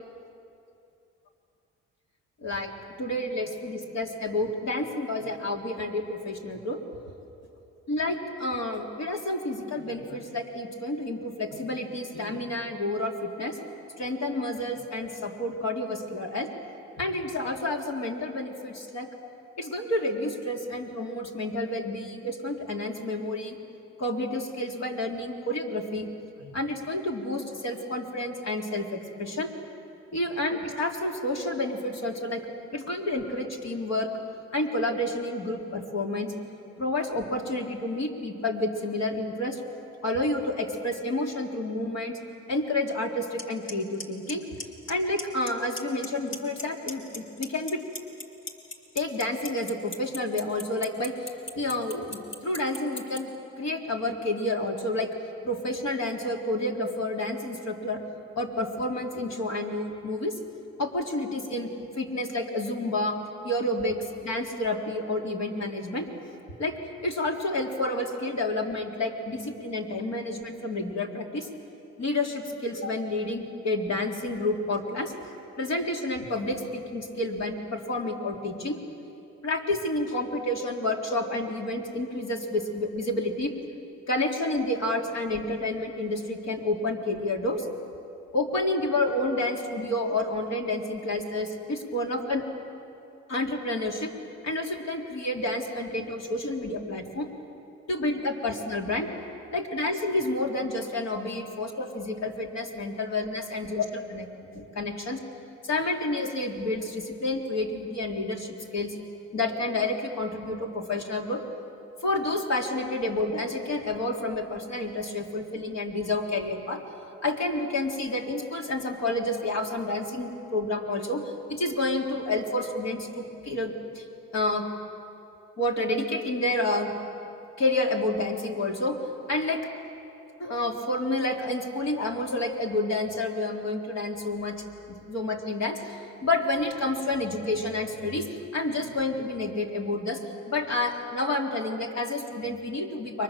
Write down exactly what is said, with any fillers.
Like today, let's we discuss about dancing as a hobby and a professional growth. Like um, there are some physical benefits, like it's going to improve flexibility, stamina, and overall fitness, strengthen muscles, and support cardiovascular health. And it's also have some mental benefits, like it's going to reduce stress and promotes mental well-being. It's going to enhance memory, cognitive skills while learning choreography, and it's going to boost self-confidence and self-expression. You know, and it has some social benefits also, like it's going to encourage teamwork and collaboration in group performance, provides opportunity to meet people with similar interests, allow you to express emotion through movements, encourage artistic and creative thinking. And like uh, as we mentioned before, it's that we we can be take dancing as a professional way also, like by you know through dancing we can create our career also, like professional dancer, choreographer, dance instructor, or performance in show and movies. Opportunities in fitness like Zumba, aerobics, dance therapy, or event management. Like it's also help for our skill development, like discipline and time management from regular practice, leadership skills when leading a dancing group or class, presentation and public speaking skill when performing or teaching. Practicing in competition, workshop, and events increases vis- visibility. Connection in the arts and entertainment industry can open career doors. Opening your own dance studio or online dancing classes is one of an entrepreneurship, and also you can create dance content on social media platform to build a personal brand. Like dancing is more than just an hobby, it fosters physical fitness, mental wellness, and social connect- connections. Simultaneously, it builds discipline, creativity, and leadership skills that can directly contribute to professional growth. For those passionate about dance, it can evolve from a personal interest to a fulfilling and deserved career path. I can we can see that in schools and some colleges we have some dancing program also, which is going to help for students to you know, uh, what uh, dedicate in their uh, career about dancing also. And like uh, for me, like in schooling I'm also like a good dancer, we are going to dance so much so much in dance. But when it comes to an education and studies, I'm just going to be neglected about this. But I, now I'm telling, like as a student we need to be part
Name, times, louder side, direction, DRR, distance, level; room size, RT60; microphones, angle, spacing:
voice 1, 2.4-2.7 3.0-6.8 7.9-13.6 14.0-16.5 17.0-19.1 19.6-23.6 24.0-26.1 26.4-29.5 30.1-32.4 32.7-34.1 34.5-36.3 36.8-39.6 40.0-42.2 42.5-44.4 44.9-47.8 49.0-51.1 51.6-53.3 53.6-55.1 55.4-58.0 58.4-60.3 60.8-61.7 62.0-63.2 63.4-63.9 64.2-66.0 66.6-66.7 67.0-71.5 72.0-75.1 75.6-78.8 79.4-83.5 84.1-87.7 88.3-92.4 93.3-94.1 94.4-97.3 97.9-99.1 99.5-105.2 105.6-108.9 109.3-111.4 112.0-116.8 117.2-124.0 124.3-124.7 125.6-127.0 127.6-129.0 129.3-129.7 130.4-143.2, left 2 dB, 60° left, 1 dB, 3.6 m, -29 dB
Clock, 43.4-43.5 43.7-44.0 44.3-44.9 45.2-45.5 45.8-46.6 46.9-53.2, left 2 dB, 40° left, 3.0 m, -35 dB
30.0 x 23.5 x 7.5 m, 2.7 s
cardioid pair, 90°, 30 cm